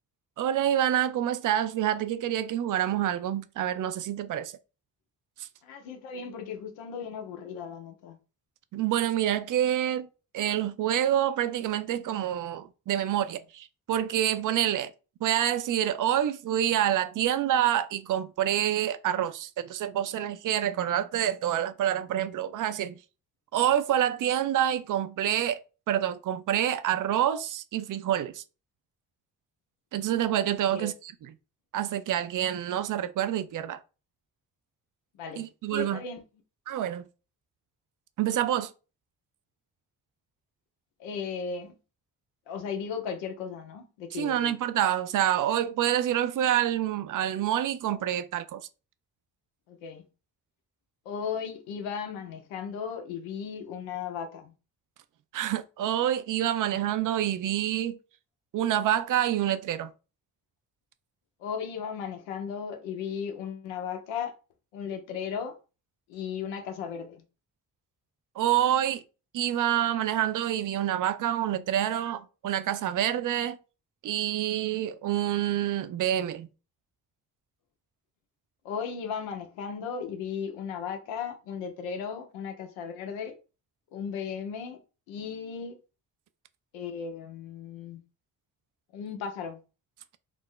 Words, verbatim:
Hola Ivana, ¿cómo estás? Fíjate que quería que jugáramos algo. A ver, no sé si te parece. Ah, sí, está bien, porque justo ando bien aburrida, la neta. Bueno, mira que el juego prácticamente es como de memoria, porque ponele, voy a decir, hoy fui a la tienda y compré arroz. Entonces vos tenés que recordarte de todas las palabras. Por ejemplo, vas a decir, hoy fui a la tienda y compré, perdón, compré arroz y frijoles. Entonces después yo tengo que Ok, seguirme hasta que alguien no se recuerde y pierda. vale. Y Sí, está vuelva. bien. Ah, bueno. Empezá vos. Eh, o sea, y digo cualquier cosa, ¿no? De Sí, no, no que, importa. O sea, hoy puedes decir, hoy fui al, al mall y compré tal cosa. ok. Hoy iba manejando y vi una vaca. Hoy iba manejando y vi una vaca y un letrero. Hoy iba manejando y vi una vaca, un letrero y una casa verde. Hoy iba manejando y vi una vaca, un letrero, una casa verde y un B M. Hoy iba manejando y vi una vaca, un letrero, una casa verde, un B M y em, un pájaro.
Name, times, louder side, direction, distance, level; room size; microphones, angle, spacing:
voice 1, 0.4-4.5 5.4-5.5 8.7-10.1 10.3-14.9 15.2-23.0 23.5-28.4 29.9-31.3 31.7-33.8 35.4-36.0 36.7-37.0 38.2-38.7 44.1-48.7 55.3-58.0 58.5-59.9 68.4-69.0 69.3-73.6 74.0-76.5, right 11 dB, 45° right, 0.4 m, -27 dB
voice 2, 5.6-8.2 30.7-30.9 35.2-35.5 35.7-36.2 41.0-41.7 42.5-44.5 49.7-50.0 51.1-54.5 61.4-64.3 64.7-65.5 66.1-67.2 78.6-83.3 83.9-84.8 85.1-85.7 86.7-88.0 88.9-89.6, left 6 dB, 85° left, 0.7 m, -36 dB
2.5 x 2.1 x 3.6 m
hypercardioid pair, 45°, 44 cm